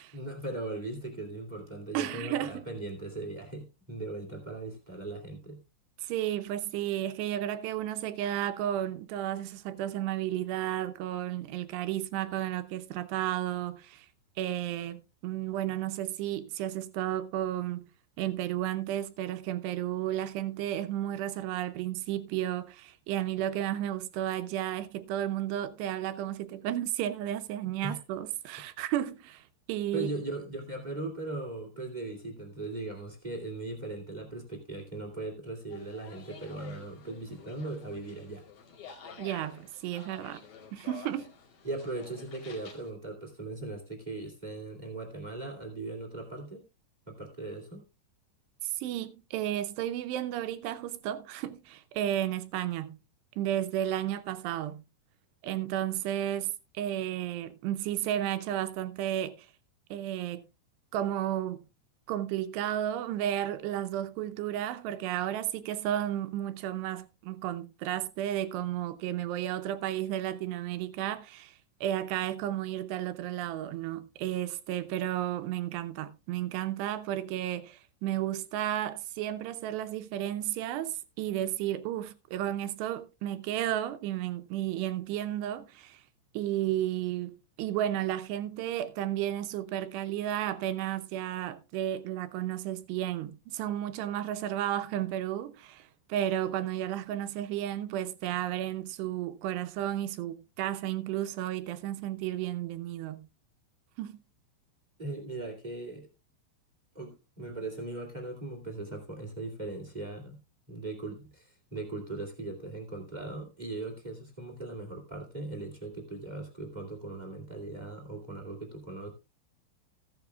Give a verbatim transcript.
No, pero volviste, que es lo importante. Yo tengo todavía pendiente ese viaje de vuelta para visitar a la gente. Sí, pues sí, es que yo creo que uno se queda con todos esos actos de amabilidad, con el carisma con lo que es tratado. Eh, mm, bueno, no sé si, si has estado con, en Perú antes, pero es que en Perú la gente es muy reservada al principio y a mí lo que más me gustó allá es que todo el mundo te habla como si te conociera de hace añazos. Pues yo, Y yo, yo fui a Perú, pero pues de visita, entonces digamos que es muy diferente la perspectiva que uno puede recibir de la gente peruana, pues visitando a vivir allá. ya, pues sí, es verdad. Y aprovecho si te quería preguntar, pues tú mencionaste que viviste en, en Guatemala, ¿has vivido en otra parte? Aparte de eso. Sí, eh, estoy viviendo ahorita justo en España desde el año pasado. Entonces, eh, sí se me ha hecho bastante eh, como complicado ver las dos culturas, porque ahora sí que son mucho más un contraste de como que me voy a otro país de Latinoamérica, eh, acá es como irte al otro lado, ¿no? Este, pero me encanta, me encanta porque me gusta siempre hacer las diferencias y decir, uff, con esto me quedo y, me, y, y entiendo. Y, y bueno, la gente también es súper cálida, apenas ya te la conoces bien. Son mucho más reservados que en Perú, pero cuando ya las conoces bien, pues te abren su corazón y su casa incluso y te hacen sentir bienvenido. Eh, mira que o- me parece muy bacano como pues esa, fo- esa diferencia de, cul- de culturas que ya te has encontrado, y yo digo que eso es como que la mejor parte, el hecho de que tú llevas de pronto con una mentalidad o con algo que tú conoces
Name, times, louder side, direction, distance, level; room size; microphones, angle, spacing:
voice 1, 0.1-5.6 27.8-28.0 29.9-38.4 41.6-46.6 47.1-47.8 105.0-106.1 106.9-110.4 110.7-119.1, right 2 dB, 35° right, 0.6 m, -39 dB
voice 2, 1.9-2.7 6.0-14.1 14.4-17.9 18.2-30.1 39.2-40.4 40.7-41.3 48.6-53.0 53.4-54.8 55.4-59.5 59.9-60.4 60.9-61.6 62.1-86.0 86.3-103.3 104.0-104.2, right 12 dB, 80° right, 2.6 m, -33 dB
sound 1, 35.7-42.9, left 6 dB, 50° left, 3.5 m, -50 dB
15.0 x 10.5 x 2.3 m
omnidirectional pair, 5.3 m